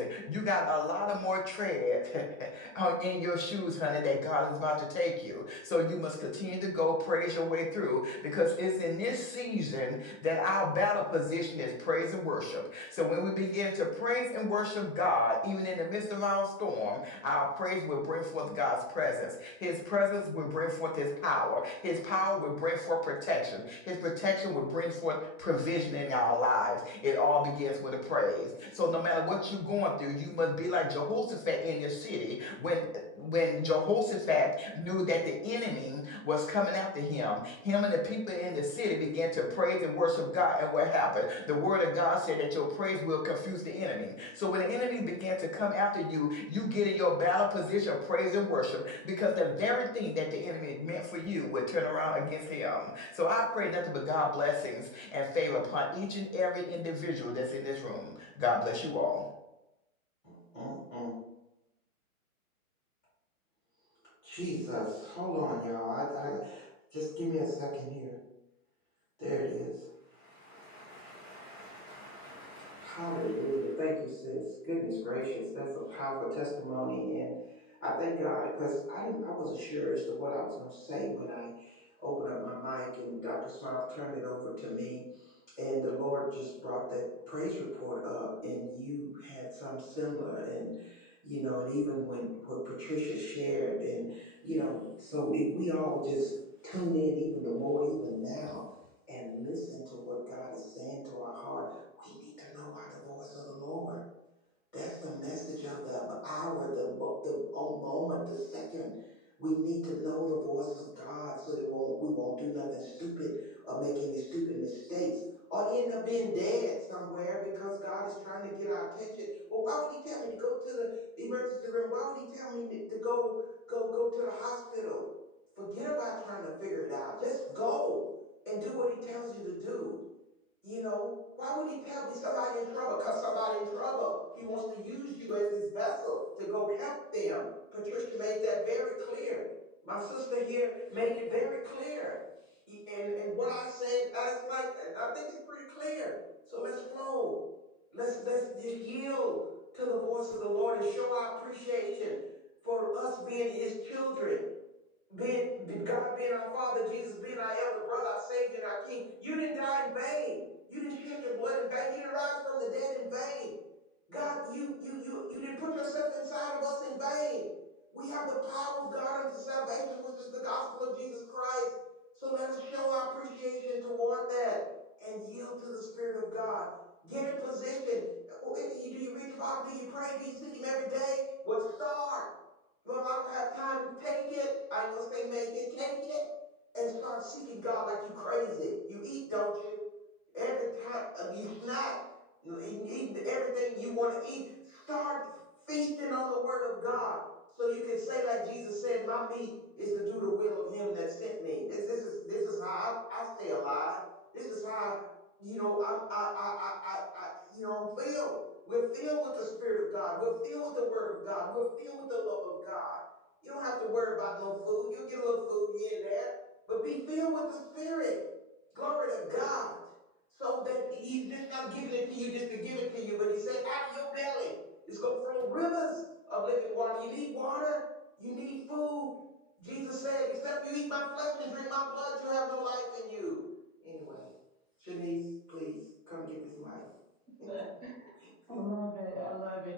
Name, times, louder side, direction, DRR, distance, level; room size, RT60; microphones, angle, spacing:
voice 1, 0.0-59.3, left 3 dB, 65° left, 1 dB, 0.8 m, -31 dB
voice 2, 60.2-61.2 64.2-68.2 69.2-98.6 99.1-104.0 104.7-108.9 109.4-115.2 115.5-123.4 123.7-125.1 125.6-128.2 128.4-130.0 130.6-139.5 139.8-142.2 142.7-146.1 146.5-147.4 147.9-152.3 152.6-154.5 155.1-160.4 160.7-163.5 164.1-167.5 167.9-171.7 172.1-182.4 182.8-186.3 186.7-189.9 190.3-192.1 192.4-195.4 195.7-204.1 204.3-205.1 205.4-213.0 213.4-216.4 216.7-218.2 218.7-219.8 220.4-224.6 224.8-226.0 226.3-229.2 229.6-233.4 233.8-234.3 234.8-236.9 237.4-237.5 238.2-238.6, left 1 dB, 5° left, -11 dB, 0.8 m, -35 dB
voice 3, 237.5-238.2 238.5-239.7, equal, 25° right, -7 dB, 0.6 m, -39 dB
2.4 x 2.1 x 2.7 m, 0.89 s
hypercardioid pair, 165°, 43 cm